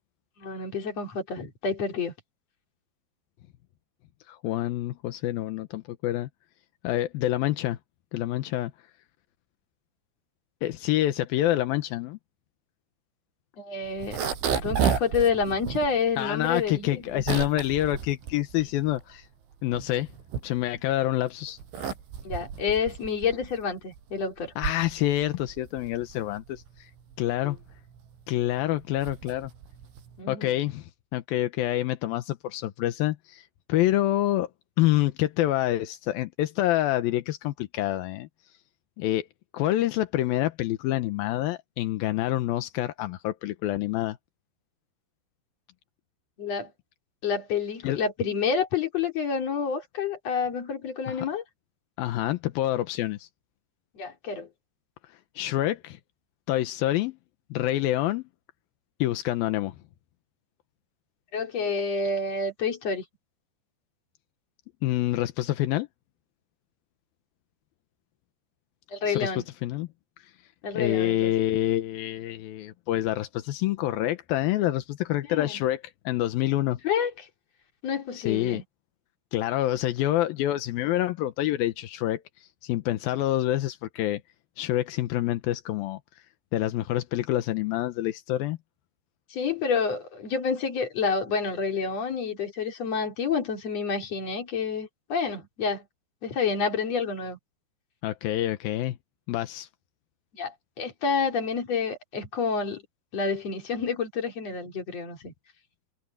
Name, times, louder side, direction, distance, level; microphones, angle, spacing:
voice 1, 0.4-2.1 13.6-14.3 14.5-17.2 22.2-24.5 27.4-27.6 30.2-30.5 46.4-46.7 47.2-51.4 53.9-54.5 61.3-63.0 68.9-69.4 70.6-71.3 75.3-75.5 76.8-77.1 77.8-78.6 89.3-95.8 96.2-97.4 100.4-102.8 103.1-105.3, left 5 dB, 35° left, 3.9 m, -29 dB
voice 2, 4.3-6.3 6.8-7.8 8.1-8.7 10.6-12.2 16.2-19.3 19.6-20.1 20.4-21.6 24.6-26.9 27.2-27.6 28.3-29.5 30.3-34.5 34.8-38.3 39.0-39.3 39.5-44.2 47.8-48.0 51.1-51.3 52.0-53.3 55.4-56.0 56.5-57.2 57.5-58.2 59.0-59.7 64.8-65.9 69.0-69.3 69.6-69.9 70.7-76.8 78.1-78.6 79.3-84.2 84.6-86.0 86.5-88.6 98.0-99.0 99.3-99.7, left 14 dB, 80° left, 2.1 m, -27 dB
sound 1, 13.9-19.2 19.5-21.0 21.4-30.2, right 7 dB, 85° right, 6.8 m, -33 dB
omnidirectional pair, 5.4 m